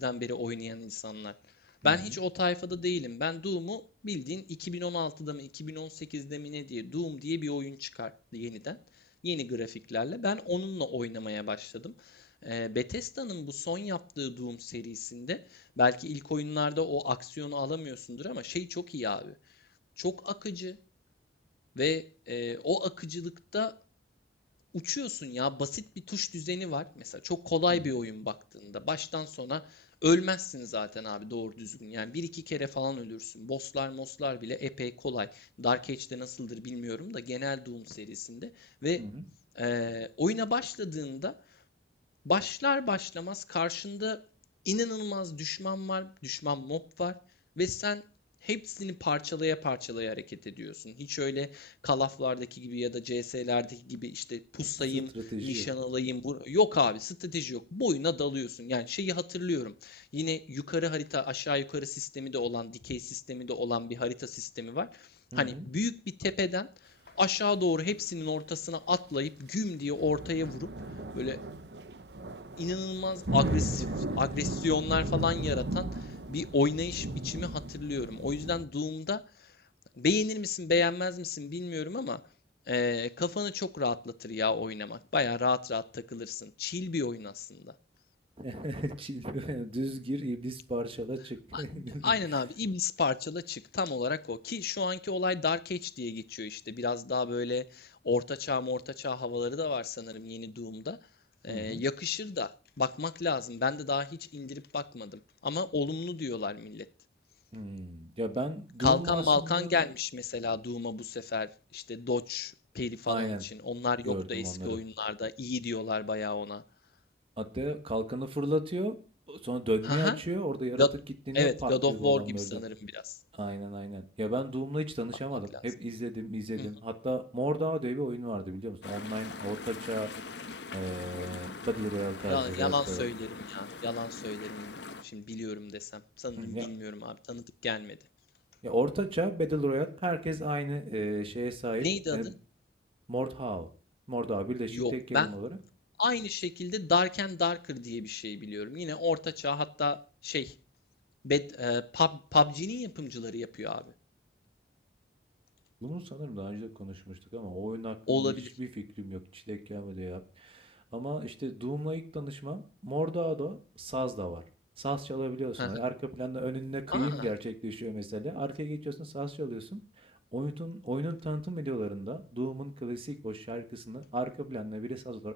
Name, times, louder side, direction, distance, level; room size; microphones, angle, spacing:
voice 1, 0.0-1.3 1.8-8.8 9.2-19.3 20.0-20.8 21.8-23.7 24.7-39.0 39.5-41.3 42.2-44.2 44.7-47.1 47.6-48.0 48.4-55.1 55.4-65.1 65.3-66.7 67.1-70.7 71.1-71.4 72.6-73.8 74.2-79.2 80.0-82.2 82.7-87.7 91.5-101.0 101.4-102.5 102.8-106.9 108.8-116.6 119.9-120.2 120.8-120.9 121.3-123.2 125.5-125.6 126.6-126.7 131.4-131.6 132.3-134.8 135.0-138.0 141.8-142.2 144.7-145.3 146.0-150.5 151.2-153.9 158.1-158.5 165.6-165.7 166.9-167.3, left 4 dB, 55° left, 0.6 m, -32 dB
voice 2, 1.8-2.1 27.7-28.0 39.0-39.2 54.6-55.7 65.3-65.6 73.4-74.3 88.4-92.1 101.5-101.8 107.5-109.9 113.1-113.4 114.0-114.8 117.4-118.9 119.3-120.8 121.3-122.6 123.3-130.1 130.4-133.1 136.4-136.7 138.6-141.9 142.1-142.4 143.1-143.7 144.1-145.5 155.8-164.4 164.8-175.3, right 1 dB, 30° right, 1.4 m, -35 dB
sound 1, 69.9-78.6, right 1 dB, 70° right, 1.0 m, -35 dB
sound 2, 128.8-135.0, left 4 dB, 75° left, 1.1 m, -42 dB
9.2 x 8.7 x 8.7 m
head